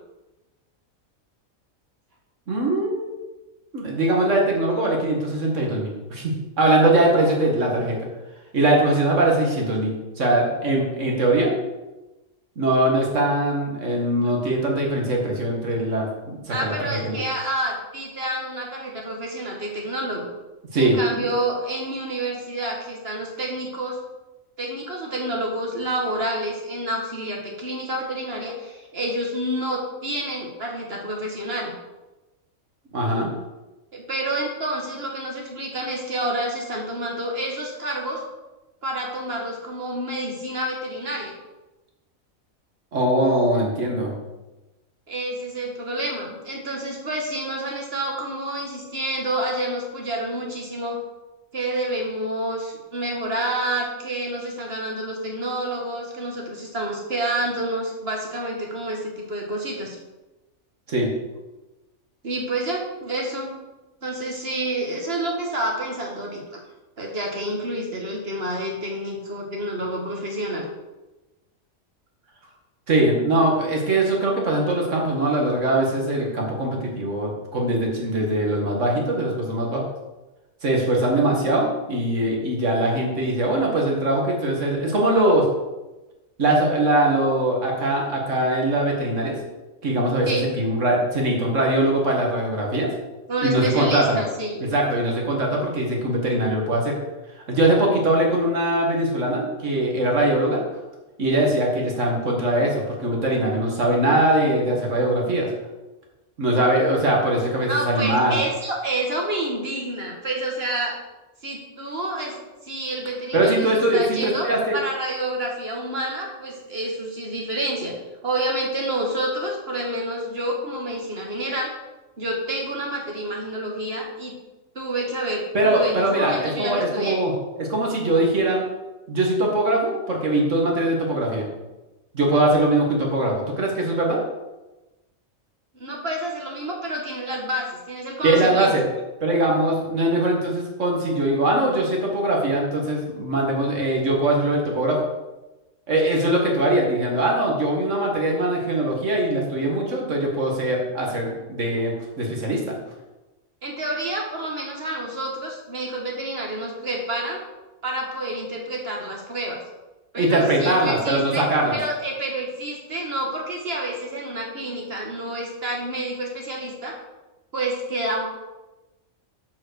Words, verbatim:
Mm, digamos la de Tecnólogo vale quinientos sesenta y dos mil. Hablando ya de precios de la tarjeta. Y la de profesional vale seiscientos mil. O sea, en, en teoría, no, no es tan, eh, no tiene tanta diferencia de precio entre la sacar Ah, la pero tarjeta es que a, normal. a ti te dan una tarjeta profesional de tecnólogo. En Sí, cambio, en mi universidad, que están los técnicos, técnicos o tecnólogos laborales en auxiliar de clínica veterinaria, ellos no tienen tarjeta profesional. ajá. Pero entonces lo que nos explican es que ahora se están tomando esos cargos para tomarlos como medicina veterinaria. Oh, entiendo. Ese es el problema. Entonces, pues sí, nos han estado como insistiendo, ayer nos apoyaron muchísimo que debemos mejorar, que nos están ganando los tecnólogos, que nosotros estamos quedándonos, básicamente como este tipo de cositas. Sí. Y pues ya, eso. Entonces sí, eso es lo que estaba pensando ahorita, pues, ya que incluiste el tema de técnico, tecnólogo profesional. Sí, no, es que eso creo que pasa en todos los campos, ¿no? A la larga, a veces el campo competitivo, con- desde, ch- desde los más bajitos, de los puestos más bajos, se esfuerzan demasiado y, y ya la gente dice, "Ah, bueno, pues el trabajo que entonces es, es como los, las, la, lo, acá, acá en las veterinarias, que digamos a veces se, Sí, pide un ra- se necesita un radiólogo para las radiografías un y no se especialista, contrata. sí. Exacto, y no se contrata porque dice que un veterinario lo puede hacer. Yo hace poquito hablé con una venezolana que era radióloga y ella decía que ella estaba en contra de eso, porque un veterinario no sabe nada de, de hacer radiografías. No sabe, o sea, por eso es que a veces Ah, sale pues mal. eso, eso me indigna. Pues, o sea, si tú, es, si el Pero si veterinario tú, estu- está si tú yendo para estudiaste, radiografía humana, pues eso sí es diferencia. Obviamente nosotros, por lo menos yo como medicina general, yo tengo una materia de imaginología y tuve que haber, pero, bueno, en pero ese mira, momento es yo ya como, lo es estudié. como, es como si yo dijera, yo soy topógrafo porque vi dos materias de topografía. Yo puedo hacer lo mismo que un topógrafo. ¿Tú crees que eso es verdad? No puedes hacer lo mismo, pero tienes las bases, tienes el Tiene las conocimiento. bases, pero digamos, no es mejor entonces con, si yo digo, ah, no, yo sé topografía, entonces mandemos, eh, yo puedo hacerlo del topógrafo. Eh, eso es lo que tú harías, diciendo, ah, no, yo vi una materia de genealogía y la estudié mucho, entonces yo puedo ser, hacer de, de especialista. En teoría, por lo menos a nosotros, médicos veterinarios, nos preparan para poder interpretar las pruebas. Pero siempre Interpretarlas, pero no existe, pero, sacarlas. eh, pero existe, no porque si a veces en una clínica no está el médico especialista, pues queda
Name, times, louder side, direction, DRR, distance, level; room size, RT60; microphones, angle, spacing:
voice 1, 2.5-3.1 3.7-8.1 8.5-11.5 12.6-17.2 20.7-21.0 32.9-33.3 42.9-44.1 60.9-61.1 72.9-79.8 80.6-85.5 86.4-89.4 89.8-92.9 93.4-94.2 94.7-97.0 97.5-100.6 101.2-105.5 106.4-108.4 113.3-114.8 125.5-127.3 127.6-128.6 129.1-131.5 132.1-134.2 138.2-138.8 139.2-145.1 145.9-152.7 160.1-161.8, right 1 dB, 60° right, 0 dB, 2.3 m, -21 dB
voice 2, 16.5-20.3 20.7-24.0 24.6-31.7 33.9-38.2 38.8-41.3 45.1-51.0 51.5-60.0 62.2-63.5 64.0-66.6 67.0-70.7 90.3-90.5 93.3-94.6 107.7-110.9 111.4-112.3 112.6-113.7 113.9-114.5 114.7-117.9 118.2-121.7 122.2-124.3 124.8-127.2 135.7-138.7 153.6-157.4 157.8-159.6 160.1-161.4 161.7-166.9 167.5-168.2, right 1 dB, 45° right, 0 dB, 2.0 m, -28 dB
7.6 x 5.6 x 6.5 m, 1.1 s
omnidirectional pair, 1.4 m